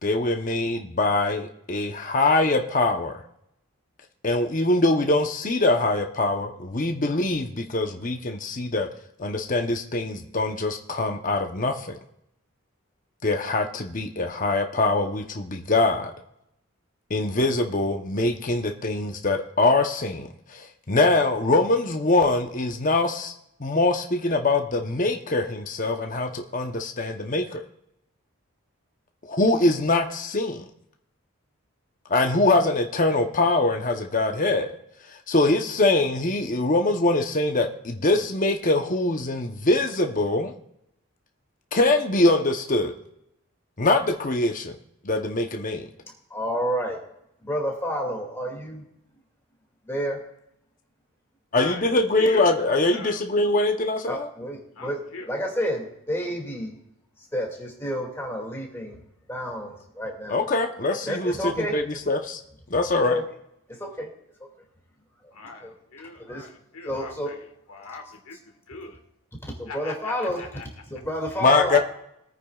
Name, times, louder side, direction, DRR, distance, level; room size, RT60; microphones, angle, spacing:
voice 1, 0.0-3.2 4.2-8.9 9.2-12.0 13.2-16.1 17.1-23.3 23.6-27.6 29.3-30.6 32.1-34.7 35.3-40.5 41.7-42.9 43.8-44.7 45.0-45.9 51.5-54.3 60.3-62.4 62.7-63.1 71.4-71.8, left 2 dB, 35° left, 3 dB, 0.8 m, -23 dB
voice 2, 46.3-47.0 47.4-48.8 49.9-50.2 54.1-55.0 55.3-56.8 57.3-59.0 59.3-60.5 61.1-62.0 63.1-63.2 63.7-64.1 65.6-65.7 66.2-66.5 66.8-67.3 67.8-68.1 69.4-70.4 70.9-71.8, equal, 10° left, -1 dB, 2.3 m, -30 dB
voice 3, 51.5-52.5 52.8-53.2 54.7-55.3 65.3-69.0 69.7-70.6, left 3 dB, 85° left, 2 dB, 1.6 m, -41 dB
22.0 x 9.3 x 2.4 m, 0.79 s
head